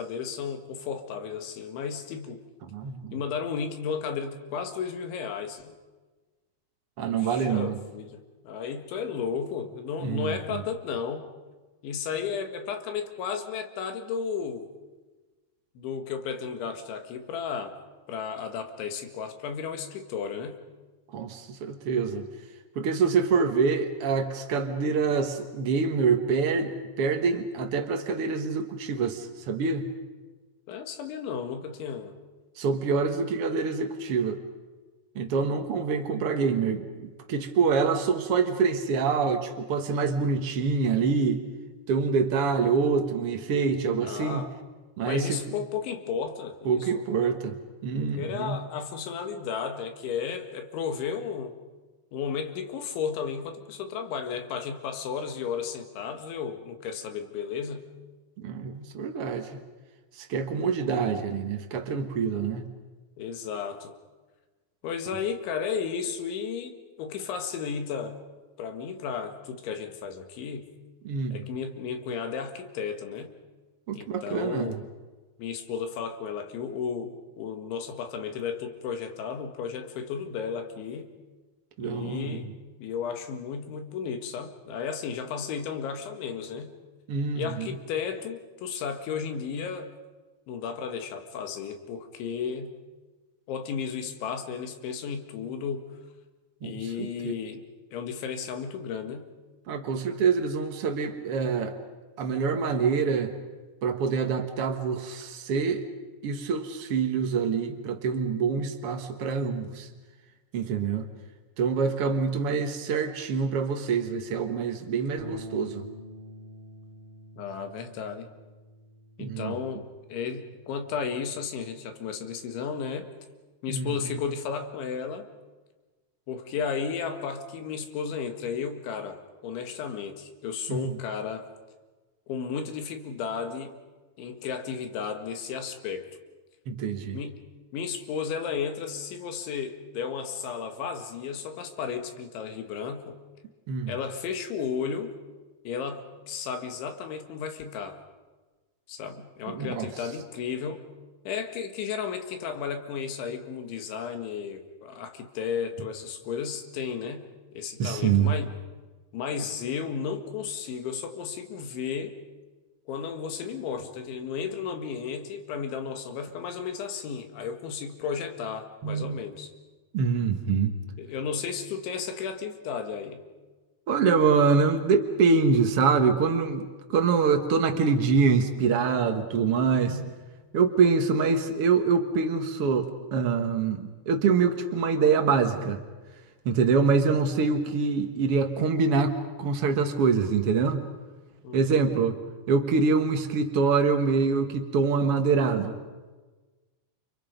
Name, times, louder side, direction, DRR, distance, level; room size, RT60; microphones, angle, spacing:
voice 1, 0.0-2.4 3.1-5.7 7.2-11.2 11.8-14.7 15.8-17.8 18.1-20.6 30.7-32.1 44.0-44.5 45.1-47.4 48.0-51.5 52.1-57.8 63.2-63.9 64.8-68.2 68.6-70.7 71.3-73.3 73.9-74.8 75.4-81.1 81.8-82.5 82.8-86.7 87.4-89.9 90.5-92.7 93.5-95.9 96.6-97.6 97.9-99.3 117.4-118.3 119.2-123.1 123.6-125.3 126.3-131.5 132.3-133.7 134.2-136.1 137.1-137.4 137.7-143.1 143.9-145.1 145.7-148.0 148.9-150.8 151.3-157.2 157.5-158.5 159.1-162.2 162.9-169.5 171.0-173.2 191.4-191.9, left 6 dB, 80° left, 6 dB, 4.3 m, -33 dB
voice 2, 2.7-3.2 7.0-7.8 10.0-10.6 21.1-22.2 22.7-29.9 32.6-34.4 35.1-41.4 41.9-44.5 45.0-45.4 46.6-47.5 47.8-48.6 58.4-59.5 60.2-62.7 71.0-71.4 73.9-74.7 81.8-82.4 87.1-87.7 96.6-96.7 97.0-97.3 99.7-101.8 102.2-103.3 103.8-105.9 106.2-109.9 110.5-111.1 111.6-115.8 119.2-119.5 123.7-123.9 130.7-130.8 136.7-137.2 143.7-143.9 149.5-149.9 157.8-158.3 168.8-169.2 169.9-170.7 173.9-180.1 180.5-185.8 186.4-190.8 191.5-192.2 192.5-195.8, right 5 dB, 85° right, 5 dB, 1.2 m, -25 dB
Bass guitar, 115.2-121.4, equal, 20° right, 1.4 m, -48 dB
29.5 x 29.5 x 5.3 m, 1.3 s
omnidirectional pair, 5.3 m